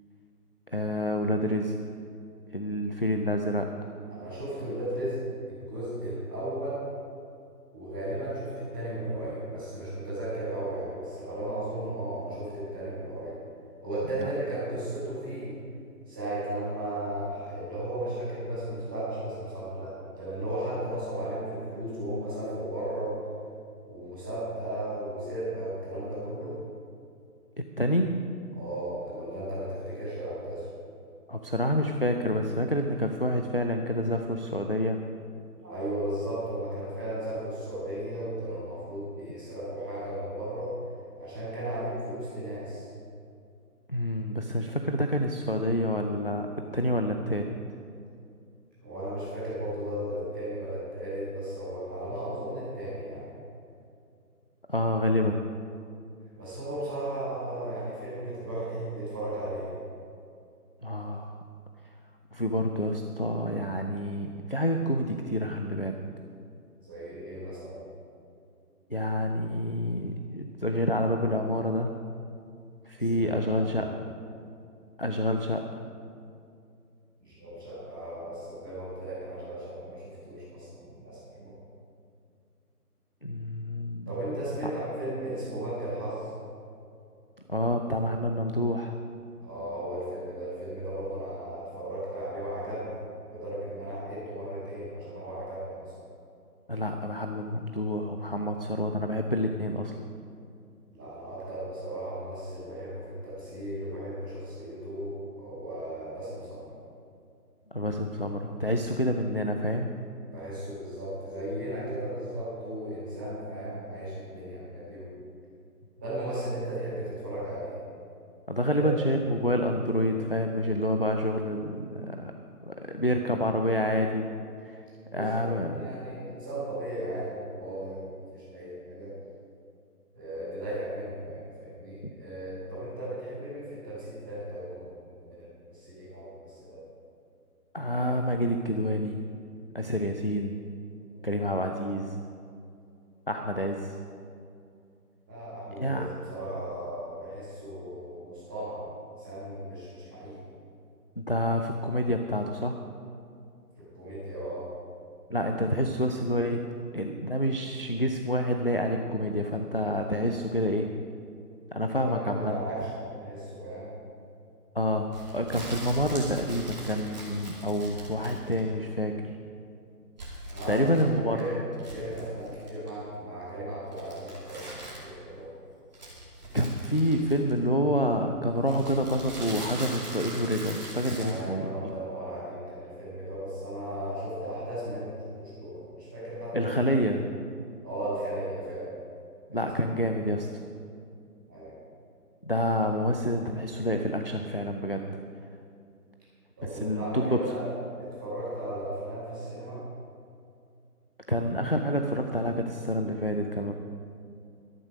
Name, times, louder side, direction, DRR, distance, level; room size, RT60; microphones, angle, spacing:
voice 1, 0.7-1.7 2.5-3.7 14.2-14.3 27.6-28.2 31.3-35.0 43.9-46.5 46.7-47.5 54.7-55.4 60.8-61.3 62.3-65.9 68.9-71.9 72.9-73.9 75.0-75.8 83.2-84.1 87.5-88.9 96.7-99.9 107.7-109.9 118.5-122.3 122.7-124.3 124.6-124.8 125.1-125.9 132.0-132.1 137.7-139.2 139.7-140.6 141.2-142.2 143.3-144.0 145.8-146.1 151.2-152.8 155.3-156.6 156.9-160.9 161.7-162.6 164.7-169.3 170.7-171.5 176.5-181.9 186.5-187.2 189.5-190.5 192.4-195.0 196.6-197.5 201.3-203.7, equal, 40° left, 4 dB, 0.5 m, -28 dB
voice 2, 4.0-5.2 5.5-6.9 7.7-13.3 13.8-15.5 16.0-23.2 23.8-26.6 28.5-30.7 35.6-40.7 41.2-42.9 48.8-53.3 56.3-59.7 66.8-67.8 73.0-74.0 77.2-81.5 84.0-86.3 89.4-95.9 100.9-106.7 110.3-115.2 116.0-117.8 118.6-118.9 125.1-129.1 130.1-136.8 145.3-146.0 146.3-148.9 149.2-150.5 153.8-154.6 161.9-162.1 162.4-163.9 170.4-171.6 171.9-175.5 181.1-186.7 187.8-188.9 189.5-189.7 191.5-191.7 196.6-197.6 198.2-199.8, right 1 dB, 5° right, -15 dB, 1.4 m, -35 dB
sound 1, 165.1-168.8 170.2-171.4 171.7-172.9 173.9-175.2 175.9-177.7 178.6-181.4, right 1 dB, 25° right, 2.6 m, -41 dB
13.0 x 12.5 x 5.1 m, 2.5 s
figure-of-eight pair, 160°, 46 cm